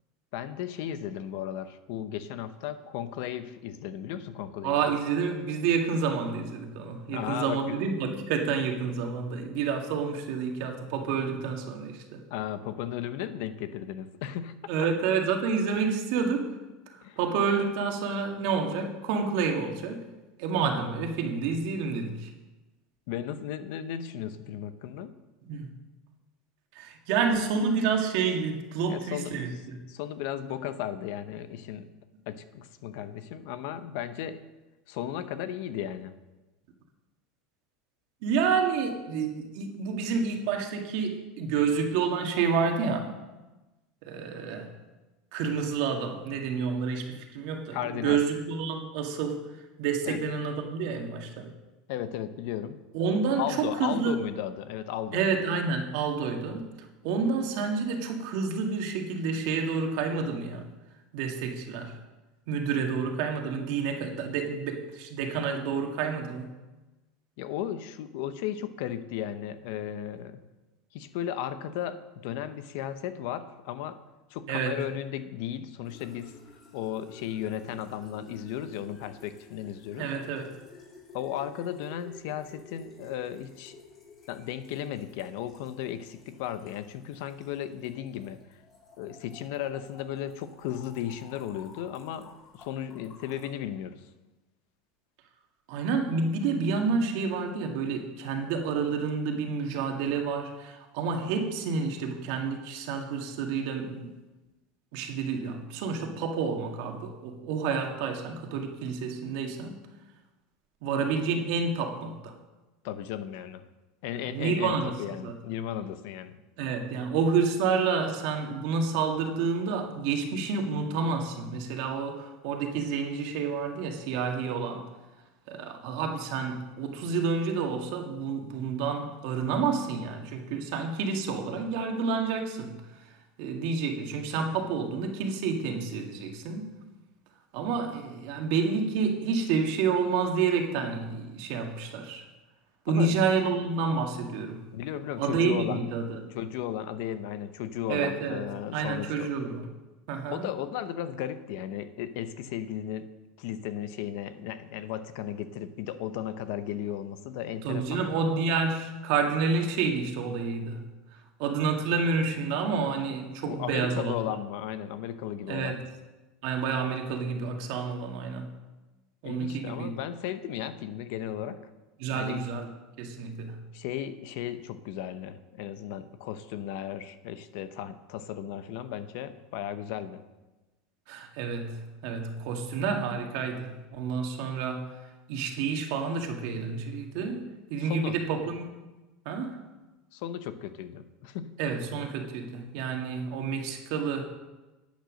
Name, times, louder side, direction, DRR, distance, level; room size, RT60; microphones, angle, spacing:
voice 1, 0.3-4.9 7.1-7.8 12.3-14.6 17.0-17.2 23.1-25.1 28.9-29.3 29.9-31.9 32.3-34.4 34.9-36.1 47.7-48.2 50.1-50.2 51.9-52.8 53.4-55.2 67.4-70.4 70.9-74.0 74.3-76.4 76.7-80.1 81.1-83.7 84.3-88.4 89.0-94.0 112.8-113.6 114.0-116.4 142.9-143.2 144.7-145.8 146.3-149.3 150.3-153.1 153.4-158.0 163.4-165.8 169.2-171.6 172.1-172.4 173.7-180.2 187.8-188.2 190.1-191.5, left 11 dB, 70° left, 12 dB, 0.8 m, -35 dB
voice 2, 4.6-12.2 14.7-16.6 16.9-20.0 20.4-22.3 25.5-25.7 26.7-29.5 38.2-43.1 44.0-44.7 45.3-49.4 49.8-51.5 52.9-54.2 55.1-56.7 57.0-60.7 61.1-62.0 62.5-66.5 74.5-74.8 80.0-80.6 95.7-104.1 104.9-109.8 110.8-112.3 114.3-115.3 116.6-124.9 125.5-132.7 133.4-136.7 137.5-142.2 142.9-144.6 145.2-146.2 147.9-148.5 148.7-149.6 150.1-150.5 157.6-160.8 161.4-164.1 165.5-165.8 166.4-168.5 169.2-169.9 172.0-172.7 173.0-173.6 181.1-184.9 185.3-188.8 189.3-189.6 191.6-194.2, right 5 dB, 65° right, 3 dB, 1.8 m, -29 dB
sound 1, 75.8-93.5, left 4 dB, 35° left, 4.0 m, -53 dB
10.5 x 8.3 x 6.4 m, 1.1 s
supercardioid pair, 140°, 0 cm